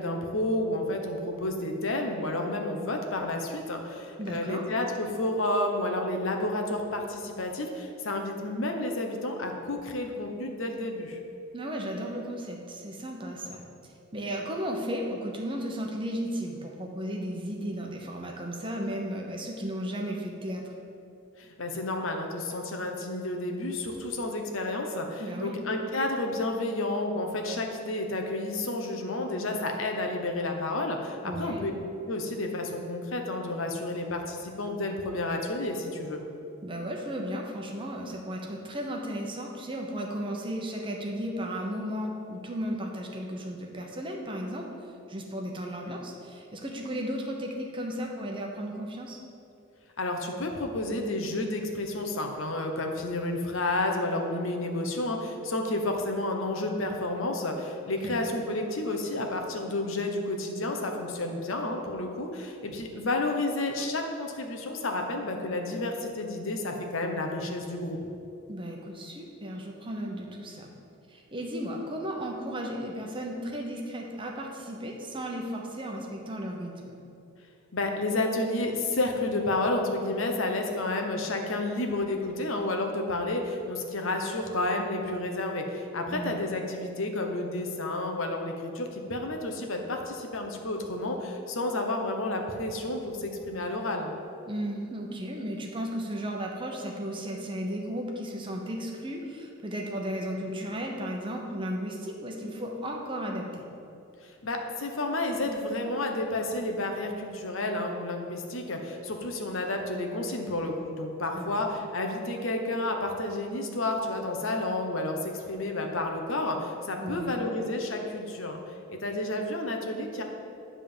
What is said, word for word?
d'impro où en fait on propose des thèmes ou alors même on vote par la suite. Euh, les théâtres forums ou alors les laboratoires participatifs, ça invite même les habitants à co-créer le contenu dès le début. Ah ouais, j'adore le concept, c'est sympa ça. Mais euh, comment on fait pour que tout le monde se sente légitime pour proposer des idées dans des formats comme ça, même euh, à ceux qui n'ont jamais fait de théâtre? Bah, c'est normal hein, de se sentir intimidé au début, surtout sans expérience. Ah Donc oui. un cadre bienveillant où en fait chaque idée est accueillie sans jugement, déjà ça aide à libérer la parole. Après on peut Ouais. écouter aussi des façons concrètes hein, de rassurer les participants dès le premier atelier si tu veux. Bah ouais, je veux bien, franchement, euh, ça pourrait être très intéressant. Tu sais, on pourrait commencer chaque atelier par un moment où tout le monde partage quelque chose de personnel, par exemple, juste pour détendre l'ambiance. Est-ce que tu connais d'autres techniques comme ça pour aider à prendre confiance? Alors, tu peux proposer des jeux d'expression simples, hein, euh, comme finir une phrase ou alors mimer une émotion, hein, sans qu'il y ait forcément un enjeu de performance. Les créations collectives aussi, à partir d'objets du quotidien, ça fonctionne bien hein, pour le coup. Et puis, valoriser chaque contribution, ça rappelle bah, que la diversité d'idées, ça fait quand même la richesse du groupe. Bah écoute, super, je prends note de tout ça. Et dis-moi, comment encourager les personnes très discrètes à participer sans les forcer en respectant leur rythme? Ben, les ateliers cercle de parole, entre guillemets, ça laisse quand même chacun libre d'écouter hein, ou alors de parler, donc ce qui rassure quand même les plus réservés. Après, tu as des activités comme le dessin ou alors l'écriture qui permettent aussi bah, de participer un petit peu autrement sans avoir vraiment la pression pour s'exprimer à l'oral. Hmm, ok, mais tu penses que ce genre d'approche, ça peut aussi attirer des groupes qui se sentent exclus, peut-être pour des raisons culturelles, par exemple, ou linguistiques, ou est-ce qu'il faut encore adapter? Bah, ces formats, ils aident vraiment à dépasser les barrières culturelles hein, ou linguistiques, surtout si on adapte les consignes pour le coup. Donc parfois, inviter quelqu'un à partager une histoire, tu vois, dans sa langue, ou alors s'exprimer bah, par le corps, ça peut valoriser chaque culture. Et tu as déjà vu un atelier qui a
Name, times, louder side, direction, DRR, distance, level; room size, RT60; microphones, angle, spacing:
voice 1, 0.0-11.2 21.4-31.7 32.1-36.2 50.0-68.0 77.7-94.1 104.2-118.6 118.9-120.2, left 2 dB, 65° left, 3 dB, 0.9 m, -31 dB
voice 2, 4.2-4.7 11.5-13.6 14.1-20.7 25.2-25.6 31.2-31.6 36.6-44.7 45.1-49.2 58.0-58.2 68.5-70.7 71.1-77.0 86.1-86.4 94.4-103.6 111.3-111.6 117.0-117.5, equal, 25° right, 0 dB, 0.8 m, -35 dB
9.9 x 3.6 x 7.0 m, 2.7 s
head